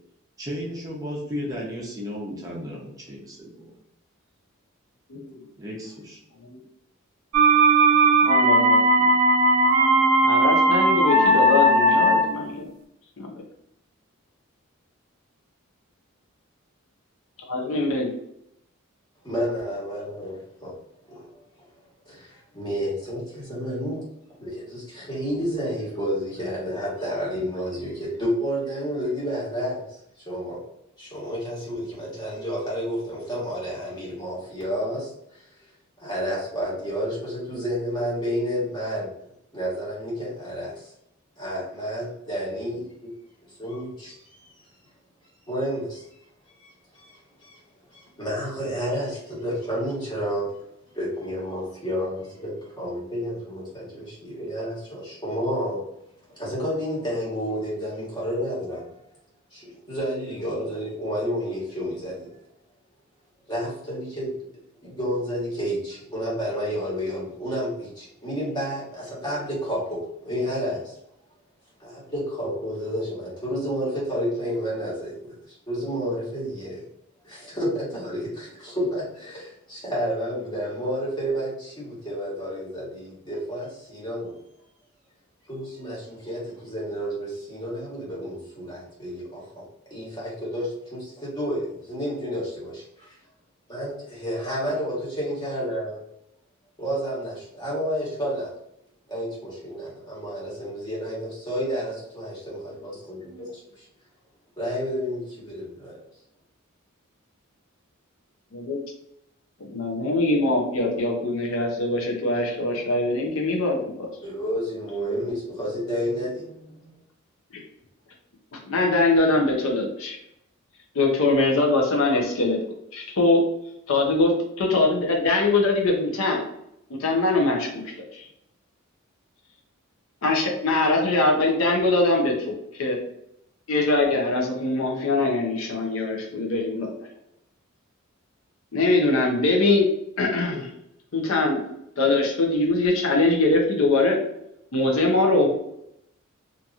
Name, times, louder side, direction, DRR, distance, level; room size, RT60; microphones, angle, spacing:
voice 1, 0.4-3.7 5.6-6.2, equal, 15° right, -3 dB, 0.6 m, -34 dB
sound 1, 7.3-12.4, right 1 dB, 80° right, 0.4 m, -18 dB
voice 2, 8.2-9.1 10.2-12.7 13.2-13.3 17.5-18.1 108.5-108.8 109.6-114.1 117.5-117.6 118.5-120.2 120.9-122.6 122.9-123.4 123.9-126.4 127.0-127.7 128.1-128.2 130.2-133.0 133.7-137.1 138.7-139.9 140.2-140.7 141.1-141.6 142.0-144.2 144.7-145.5, left 2 dB, 70° left, 1 dB, 0.5 m, -22 dB
voice 3, 19.2-20.7 21.1-21.3 22.0-24.0 24.4-30.0 30.3-30.6 31.0-35.4 36.0-39.1 39.5-40.9 41.4-43.2 43.5-44.5 45.5-46.1 46.6-47.6 47.9-50.5 50.9-55.8 56.3-58.9 59.5-62.3 63.5-64.3 64.8-71.0 71.8-76.8 77.2-84.4 85.5-89.6 89.9-93.1 93.7-96.0 96.8-98.5 99.1-103.3 104.6-106.0 114.2-117.0, equal, 20° left, -7 dB, 1.2 m, -30 dB
2.8 x 2.5 x 2.3 m, 0.77 s
head